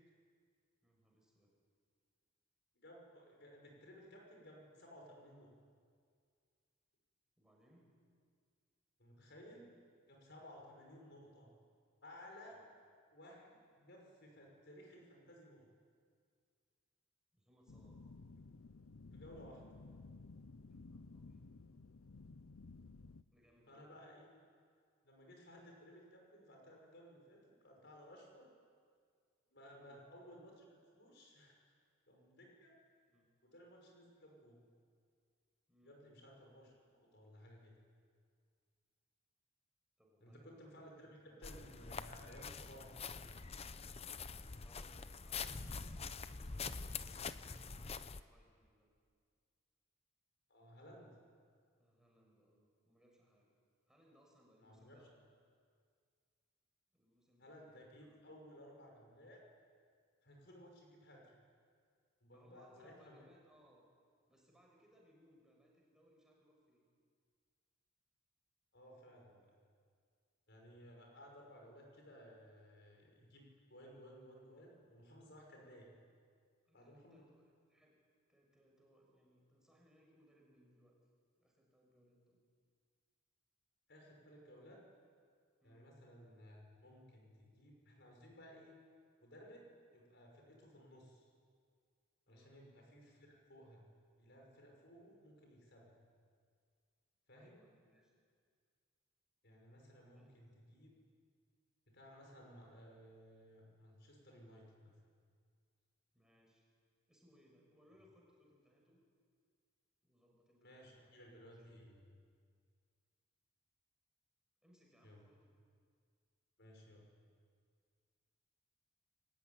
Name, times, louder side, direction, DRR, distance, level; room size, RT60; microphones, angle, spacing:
voice 1, 0.8-1.5 7.4-8.0 12.5-12.6 17.3-18.0 20.6-21.5 23.3-24.1 29.7-30.0 33.1-33.3 35.7-36.1 40.0-41.0 44.6-45.8 46.4-47.3 47.8-48.9 51.8-53.5 53.9-55.3 56.9-58.3 62.3-63.9 64.3-66.9 76.6-78.0 78.3-81.0 81.4-82.4 85.6-86.0 92.3-92.5 97.4-98.1 100.1-100.4 106.1-106.7 107.1-109.0 110.0-111.2 111.5-111.7 114.6-115.5 116.8-117.1, equal, 5° right, -2 dB, 6.1 m, -69 dB
voice 2, 2.7-5.5 9.0-9.7 10.1-11.5 12.0-12.6 13.1-13.5 13.8-15.7 19.1-19.6 23.7-24.3 25.0-28.5 29.5-30.7 30.9-31.6 32.1-32.8 33.4-34.6 35.8-37.7 40.2-43.4 50.5-51.2 54.6-55.1 57.4-59.4 60.2-61.4 62.2-63.2 68.7-69.5 70.5-76.0 76.7-77.2 83.9-84.8 85.6-88.8 89.2-91.3 92.3-93.8 94.2-96.0 97.3-97.6 99.4-101.0 101.9-104.9 110.6-112.2 115.0-115.3 116.6-117.1, equal, 50° left, 0 dB, 6.2 m, -58 dB
sound 1, 17.7-23.2, left 3 dB, 75° left, 0.7 m, -55 dB
sound 2, 41.4-48.2, left 5 dB, 30° left, 0.7 m, -45 dB
29.0 x 20.5 x 9.7 m, 2.1 s
head